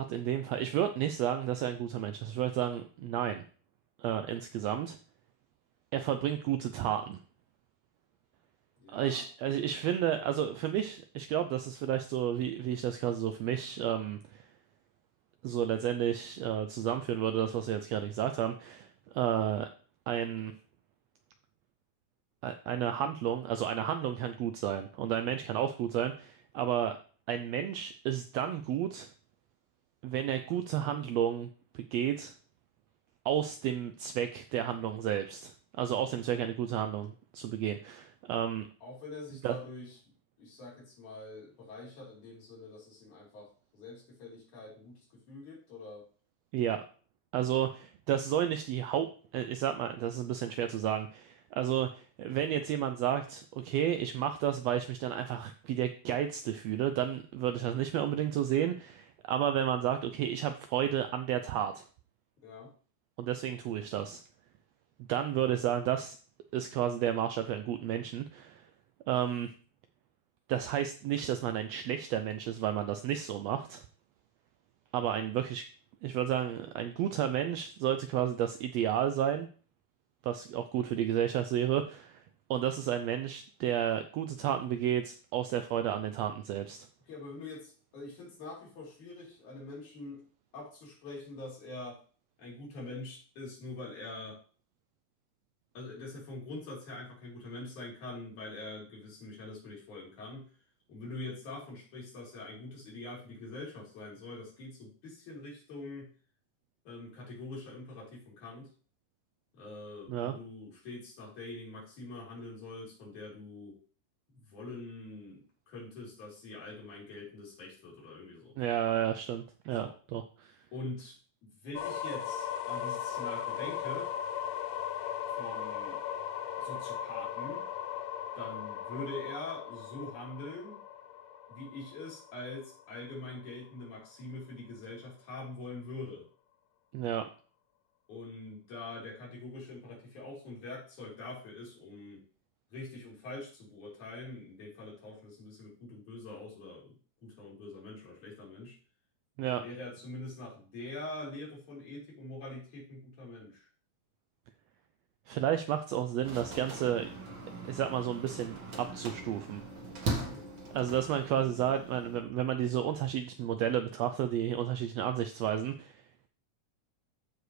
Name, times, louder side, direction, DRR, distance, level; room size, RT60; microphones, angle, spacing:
voice 1, 0.0-3.4 4.0-5.0 5.9-7.2 8.9-14.5 15.4-18.9 19.1-19.7 20.1-20.5 22.4-27.0 27.3-29.1 30.0-31.5 31.7-32.3 33.2-38.7 39.4-39.6 46.5-46.8 47.3-61.8 63.2-64.2 65.1-66.2 66.5-68.6 69.1-69.5 70.5-73.8 74.9-75.7 76.0-79.5 80.2-82.2 82.5-86.9 110.1-110.3 118.6-120.5 136.9-137.3 149.4-149.6 155.3-157.1 157.7-159.6 160.7-166.0, right 10 dB, 90° right, 8 dB, 1.4 m, -31 dB
voice 2, 8.8-9.2 38.8-40.0 40.4-46.1 62.4-62.7 87.1-90.2 90.5-92.0 92.4-94.4 95.7-100.5 100.9-106.1 106.8-108.7 109.5-113.8 114.4-118.5 119.8-120.0 120.7-124.1 125.3-126.0 126.6-127.7 128.4-130.8 131.5-136.2 138.1-142.2 142.7-146.9 147.2-148.8 149.6-153.7 160.1-160.4, left 2 dB, 70° left, -4 dB, 5.0 m, -44 dB
sound 1, 121.7-133.5, left 10 dB, 90° left, 2.2 m, -38 dB
sound 2, 156.2-162.2, right 2 dB, 45° right, 1.9 m, -40 dB
14.5 x 4.8 x 3.2 m, 0.39 s
omnidirectional pair, 3.5 m